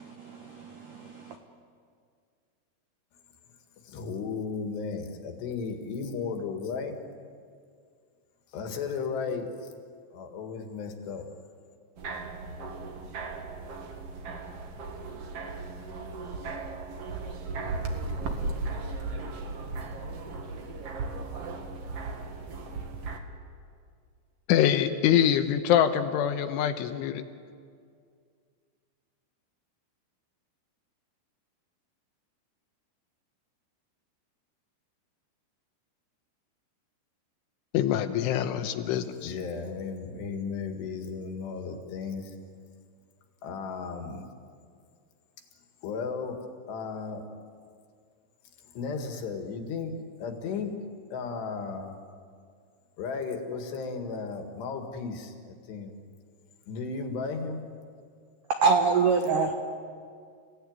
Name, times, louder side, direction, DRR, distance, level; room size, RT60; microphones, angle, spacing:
voice 1, 0.0-1.4 58.6-59.5, right 5 dB, 80° right, 4 dB, 1.8 m, -25 dB
voice 2, 3.8-7.0 8.5-9.5 10.1-11.3 39.2-42.4 43.4-44.3 45.8-46.4 46.7-47.2 48.8-50.8 51.1-52.0 53.0-55.9 56.7-57.6, left 5 dB, 65° left, 4 dB, 3.8 m, -35 dB
Copper cylinder sound, 12.0-23.2, right 3 dB, 60° right, 1.5 m, -36 dB
voice 3, 24.5-27.2 37.7-39.3, left 10 dB, 80° left, 8 dB, 3.4 m, -24 dB
30.0 x 17.0 x 9.6 m, 2.2 s
omnidirectional pair, 5.8 m